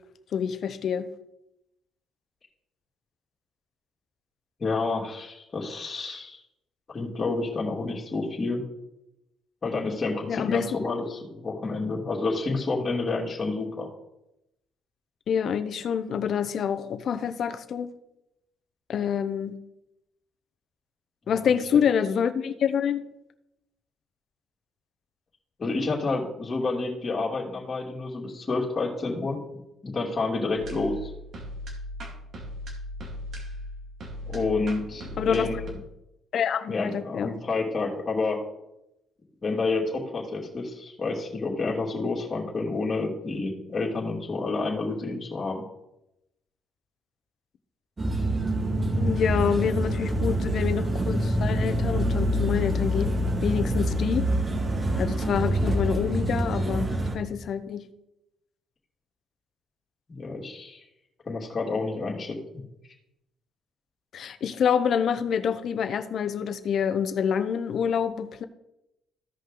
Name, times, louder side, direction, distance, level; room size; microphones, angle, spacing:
voice 1, 0.3-1.1 10.3-10.7 15.3-17.9 18.9-19.6 21.3-23.0 35.2-35.5 36.3-37.3 49.0-54.3 55.0-57.9 64.1-68.4, left 7 dB, 60° left, 0.8 m, -27 dB
voice 2, 4.6-6.4 6.9-8.6 9.6-13.9 21.3-21.5 25.6-31.1 34.3-35.7 36.7-38.4 39.4-45.6 60.1-60.8 61.2-62.6, left 3 dB, 40° left, 2.8 m, -29 dB
sound 1, 30.6-35.7, left 1 dB, 60° right, 2.4 m, -37 dB
sound 2, 48.0-57.2, right 1 dB, 30° right, 1.7 m, -26 dB
15.0 x 5.3 x 3.9 m
supercardioid pair, 75°, 0 cm